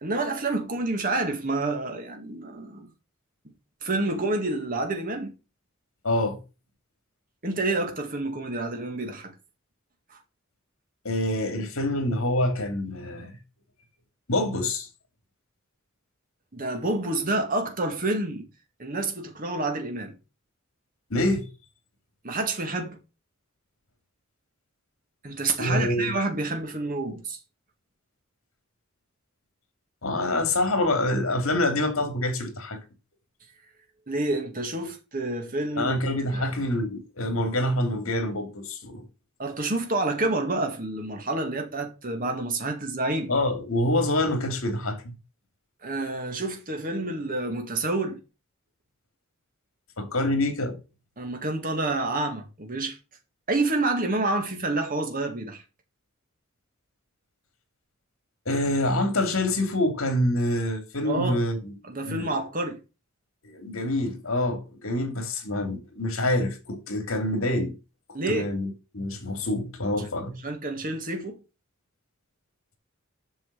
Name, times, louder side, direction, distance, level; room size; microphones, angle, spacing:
voice 1, 0.0-2.9 3.8-5.3 7.4-9.3 10.1-10.2 16.5-18.5 18.8-20.2 22.2-23.0 25.2-27.4 34.1-36.0 36.3-36.5 39.4-43.3 45.8-48.2 51.2-53.0 53.5-55.6 61.0-61.4 61.8-62.8 68.1-68.5 70.4-71.4, right 2 dB, 40° right, 2.1 m, -28 dB
voice 2, 6.0-6.4 11.0-13.4 14.3-14.9 21.1-21.4 25.6-26.1 30.0-32.8 35.8-39.0 43.3-45.1 50.0-50.8 58.5-61.6 62.0-62.3 63.4-67.7 68.3-70.3, left 1 dB, 70° left, 2.7 m, -26 dB
7.7 x 6.3 x 6.8 m
head